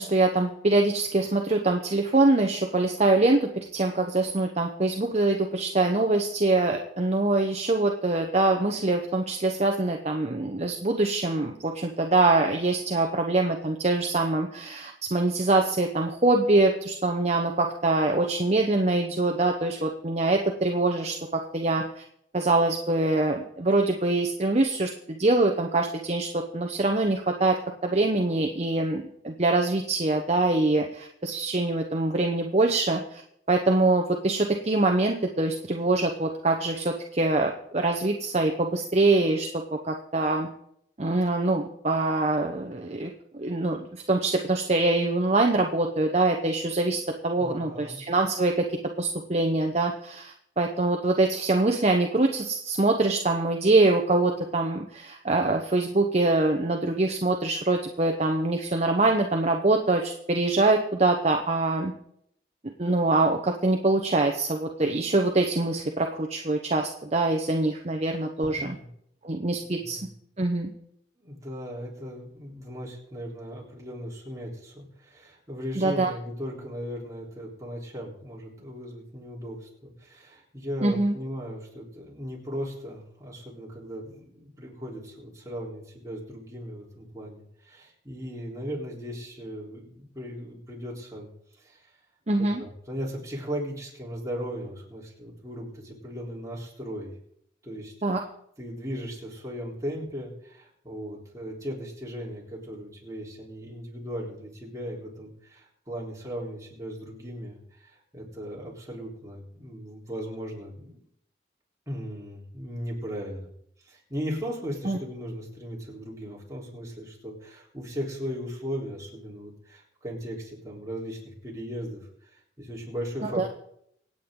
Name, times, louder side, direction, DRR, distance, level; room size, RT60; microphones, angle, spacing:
voice 1, 0.0-22.0 22.3-33.2 33.5-40.5 41.0-48.7 49.0-61.9 62.8-68.7 69.2-70.0 70.4-70.7 75.8-76.1 80.8-81.1 92.3-92.6 98.0-98.2 114.8-115.0 123.2-123.5, right 2 dB, 35° right, 3 dB, 0.9 m, -24 dB
voice 2, 47.4-48.0 68.6-68.9 69.6-70.1 71.2-91.3 91.6-91.9 92.4-97.1 97.6-97.9 98.6-111.0 111.9-113.5 113.8-122.0 122.3-123.5, equal, 20° right, -4 dB, 3.8 m, -37 dB
25.0 x 8.8 x 3.8 m, 0.73 s
head